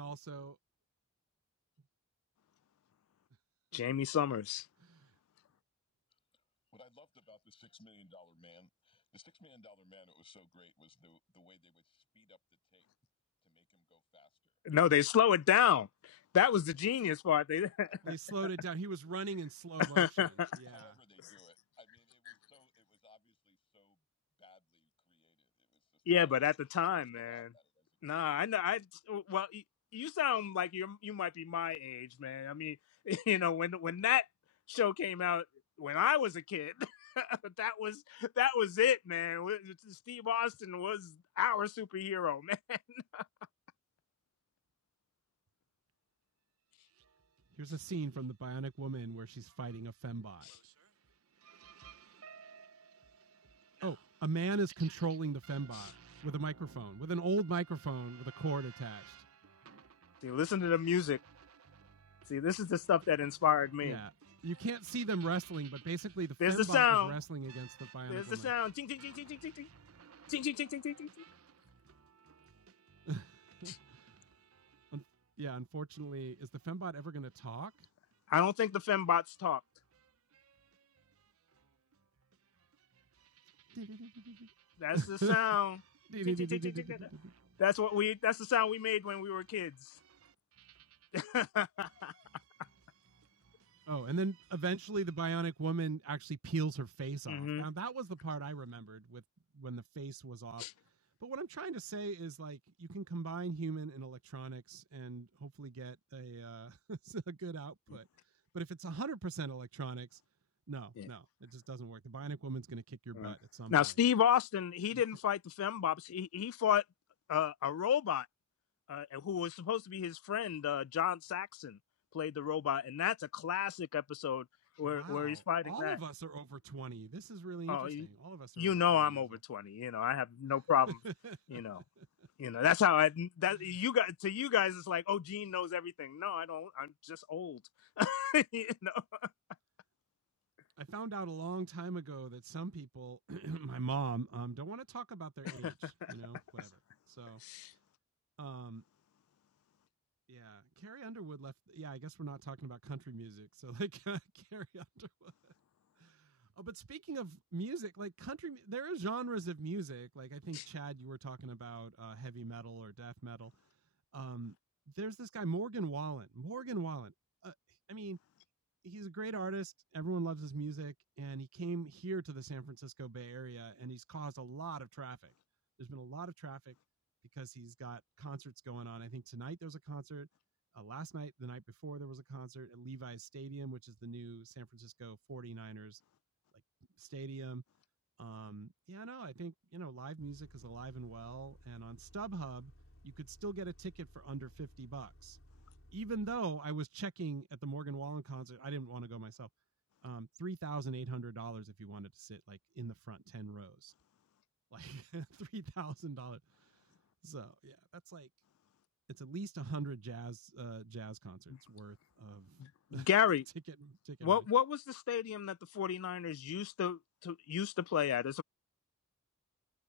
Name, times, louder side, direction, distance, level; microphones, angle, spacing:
voice 1, 0.0-0.5 3.7-3.8 4.9-5.0 18.0-20.3 20.6-20.9 47.6-50.9 51.4-60.7 61.3-62.4 63.8-75.0 75.4-77.9 80.3-80.6 83.8-84.5 84.9-85.4 86.1-87.6 89.5-89.6 90.0-90.9 92.1-92.8 93.0-93.5 93.9-99.2 99.5-100.6 101.2-108.1 108.5-110.2 110.7-113.9 114.9-115.0 124.8-129.2 130.9-132.1 133.6-133.7 140.8-146.8 147.2-147.4 148.4-148.8 150.3-155.5 156.0-156.3 156.6-163.5 164.1-164.6 165.0-167.1 167.4-167.5 167.9-168.2 168.8-175.3 175.8-176.7 177.4-180.3 180.7-186.0 187.0-187.6 188.2-192.7 193.0-194.4 194.8-195.4 195.9-199.5 200.0-203.9 204.7-206.4 207.2-207.8 208.1-208.3 209.2-212.6 212.9-213.1 213.7-214.4, right 4 dB, 85° right, 0.8 m, -41 dB
voice 2, 3.7-4.7 14.7-15.9 16.3-18.1 19.8-20.5 26.1-27.5 28.0-29.6 29.9-32.8 33.1-34.3 34.7-35.4 35.8-43.2 60.2-61.2 62.3-64.0 66.4-67.1 68.1-69.7 70.3-71.1 73.7-73.8 78.3-79.6 84.8-85.0 85.3-85.7 87.6-89.8 91.1-92.1 97.3-97.6 100.6-100.7 111.0-111.1 113.2-113.3 113.7-116.8 117.3-118.3 118.9-121.8 122.1-124.5 124.8-126.0 127.7-128.1 128.6-130.9 131.5-131.8 132.4-137.6 138.0-139.0 145.4-146.1 147.4-147.7 160.5-160.6 212.9-213.4 214.2-218.4, left 9 dB, 80° left, 0.3 m, -32 dB
voice 3, 6.7-12.4 12.6-12.9 13.4-14.9 17.8-18.0 20.7-24.0 24.4-26.6 27.0-28.2, left 3 dB, 25° left, 7.1 m, -62 dB
Bus, 190.2-196.4, equal, 65° left, 5.4 m, -60 dB
head